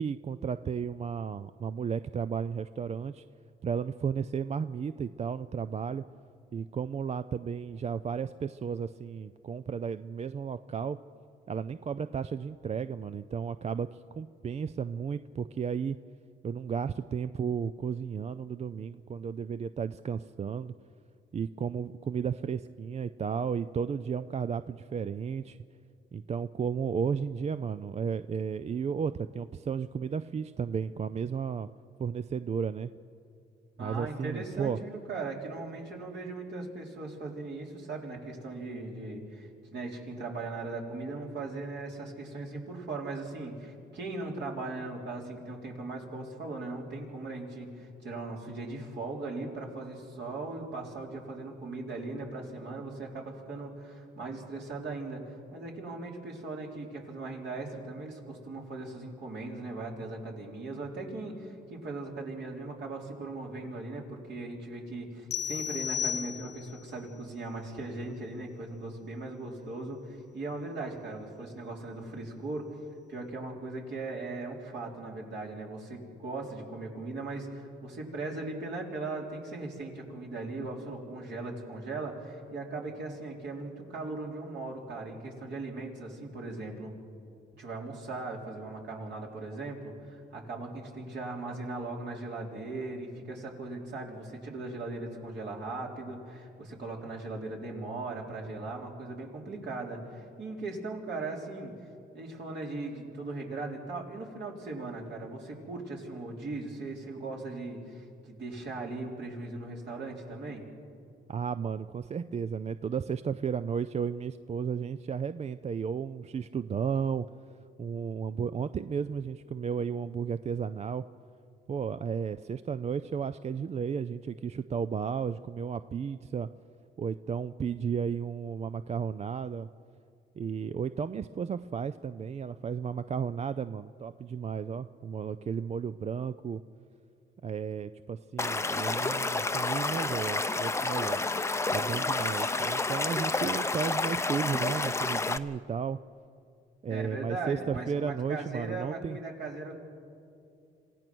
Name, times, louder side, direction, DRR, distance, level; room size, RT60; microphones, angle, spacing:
voice 1, 0.0-3.2 3.6-6.0 6.5-11.0 11.5-16.0 16.4-20.7 21.3-25.6 26.1-31.7 32.0-32.9 33.8-34.8 111.3-117.3 117.8-121.0 121.7-126.5 127.0-129.7 130.4-136.6 137.4-141.2 141.7-146.0 146.8-149.2, right 6 dB, 35° right, 13 dB, 0.4 m, -33 dB
voice 2, 33.8-72.7 73.1-86.9 87.6-101.7 102.1-110.7 146.9-149.8, right 3 dB, 60° right, -1 dB, 3.9 m, -39 dB
sound 1, 65.3-66.8, left 8 dB, 60° left, 0.6 m, -33 dB
Stream / Liquid, 138.4-145.4, left 3 dB, 15° left, 0.6 m, -30 dB
26.5 x 16.5 x 6.2 m, 2.5 s
cardioid pair, 90°, 20 cm